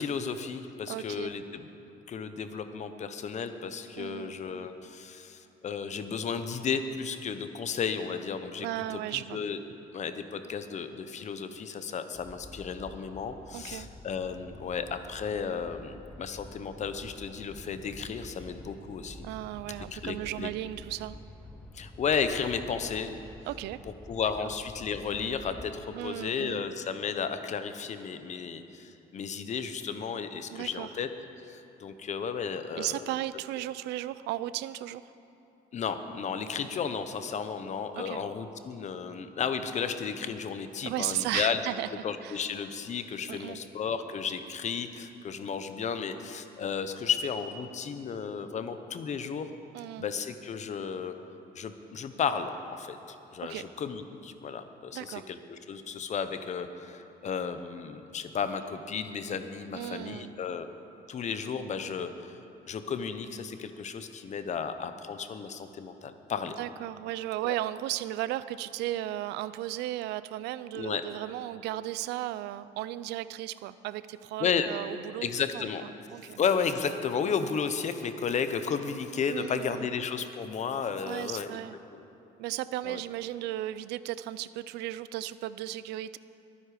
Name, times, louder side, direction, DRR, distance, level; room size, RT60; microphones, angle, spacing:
voice 1, 0.0-1.7 2.1-9.6 9.9-19.2 19.9-20.5 21.7-23.2 24.1-31.1 31.5-33.1 35.7-41.6 42.0-49.5 50.0-51.1 51.5-52.5 52.8-60.7 61.1-62.4 62.7-66.6 67.5-67.6 70.7-71.0 74.4-74.7 75.2-75.8 76.4-81.5 81.9-82.0 82.8-83.0, left 6 dB, 45° left, 9 dB, 1.0 m, -33 dB
voice 2, 0.9-1.3 4.0-4.3 8.6-9.4 13.5-13.9 19.2-21.2 23.5-23.8 24.4-24.5 25.9-26.6 30.5-30.9 32.8-35.0 38.0-38.2 40.8-41.9 42.2-42.4 43.3-43.6 49.7-50.1 53.5-53.7 54.9-55.3 59.7-60.3 66.6-75.3 75.5-75.7 76.1-76.4 79.3-79.9 81.0-81.8 82.4-86.2, right 14 dB, 85° right, 15 dB, 0.5 m, -35 dB
sound 1, 12.1-25.7, left 1 dB, 5° left, 0.7 m, -48 dB
22.0 x 9.9 x 5.1 m, 2.8 s
cardioid pair, 110°, 17 cm